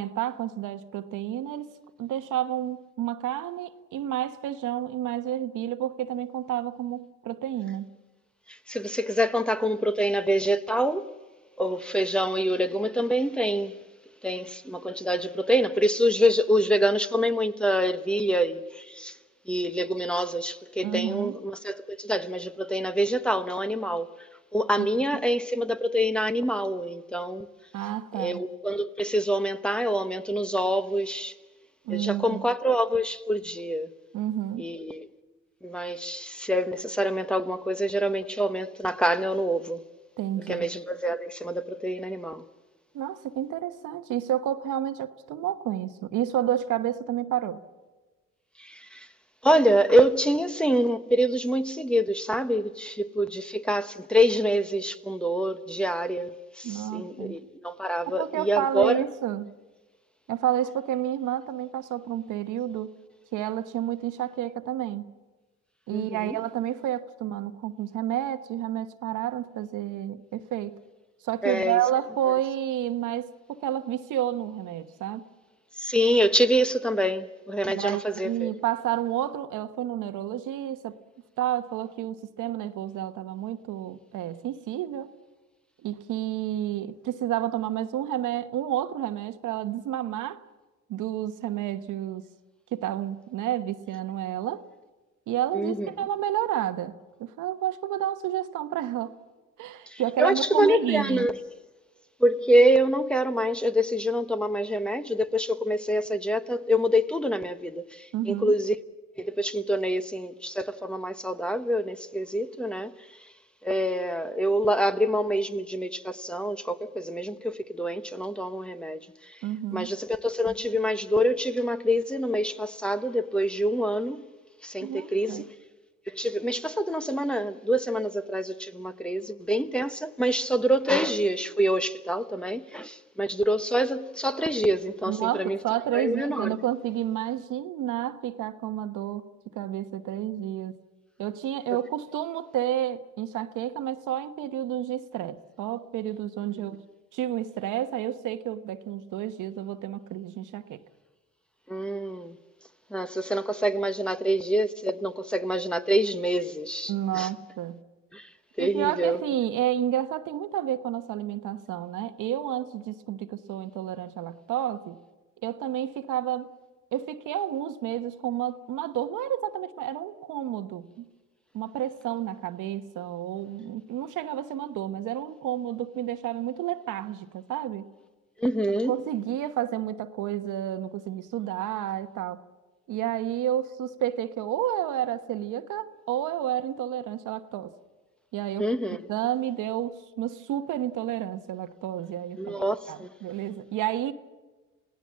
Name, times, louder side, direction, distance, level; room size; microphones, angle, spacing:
voice 1, 0.0-1.7 2.0-7.9 20.8-21.3 24.8-24.9 27.7-28.4 31.8-32.4 34.1-34.7 40.2-40.7 42.9-47.6 56.6-57.4 58.1-59.5 60.3-62.9 63.3-65.1 65.9-70.8 71.2-75.2 77.7-81.0 81.4-85.1 85.8-90.4 90.9-92.3 92.7-94.6 95.3-99.2 99.6-101.3 108.1-108.5 119.4-119.9 124.8-125.4 135.1-140.8 141.2-146.8 147.1-150.8 156.9-157.8 158.6-165.0 165.4-166.5 166.9-171.1 171.5-177.9 178.9-182.4 182.9-187.7 188.3-194.1, right 12 dB, 85° right, 1.1 m, -30 dB
voice 2, 8.5-11.1 11.6-13.7 14.2-19.2 19.5-24.1 24.5-27.5 28.1-31.3 31.9-33.9 34.6-35.1 35.6-39.8 40.5-42.4 48.6-49.1 49.4-59.0 65.9-66.4 71.4-71.8 72.3-72.4 75.8-78.5 95.5-95.9 99.9-101.4 102.2-108.8 109.2-112.9 113.2-113.3 113.6-119.4 119.7-124.2 124.6-125.5 126.1-135.6 135.9-136.6 141.7-141.8 151.7-152.4 152.9-157.3 158.1-158.3 158.6-159.2 178.4-178.9 188.6-189.0 192.4-193.1, equal, 5° left, 1.1 m, -26 dB
28.0 x 17.5 x 7.5 m
cardioid pair, 90°, 30 cm